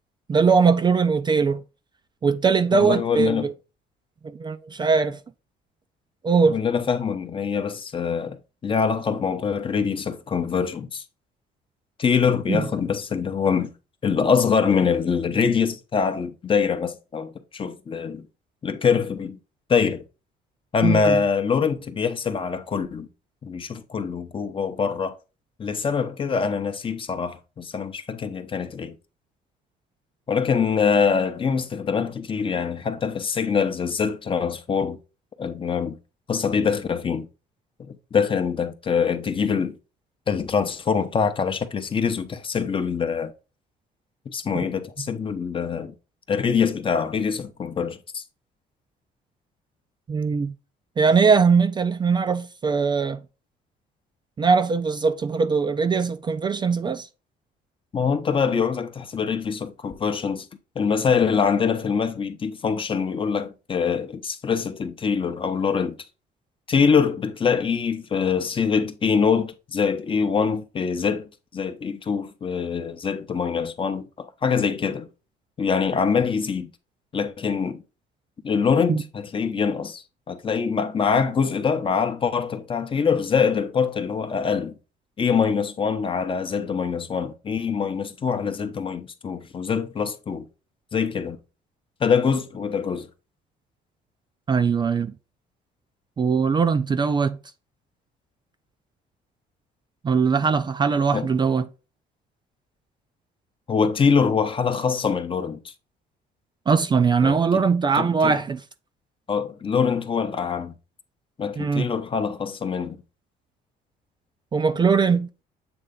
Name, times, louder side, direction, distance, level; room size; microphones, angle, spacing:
voice 1, 0.3-1.6 2.2-3.5 4.2-5.2 6.2-6.6 12.5-12.7 20.8-21.2 50.1-50.5 51.0-53.2 54.4-57.1 78.9-79.0 94.5-95.1 96.2-97.4 100.0-101.7 106.7-108.6 111.6-111.9 114.5-115.3, right 5 dB, 25° right, 0.4 m, -21 dB
voice 2, 2.7-3.5 6.5-11.0 12.0-13.7 14.0-18.3 18.6-19.4 19.7-20.0 20.7-23.1 23.4-25.2 25.6-29.0 30.3-35.0 35.4-36.0 36.3-37.3 37.8-39.8 40.3-43.3 44.3-45.9 46.3-48.2 57.9-60.5 60.8-66.0 66.7-75.1 75.6-76.7 77.1-77.8 78.4-84.8 85.2-90.5 90.9-91.4 92.0-93.1 101.1-101.3 103.7-105.7 107.2-107.6 107.9-108.4 109.3-110.8 111.4-113.0, left 6 dB, 30° left, 0.7 m, -24 dB
7.8 x 3.3 x 3.7 m
cardioid pair, 110°, 17 cm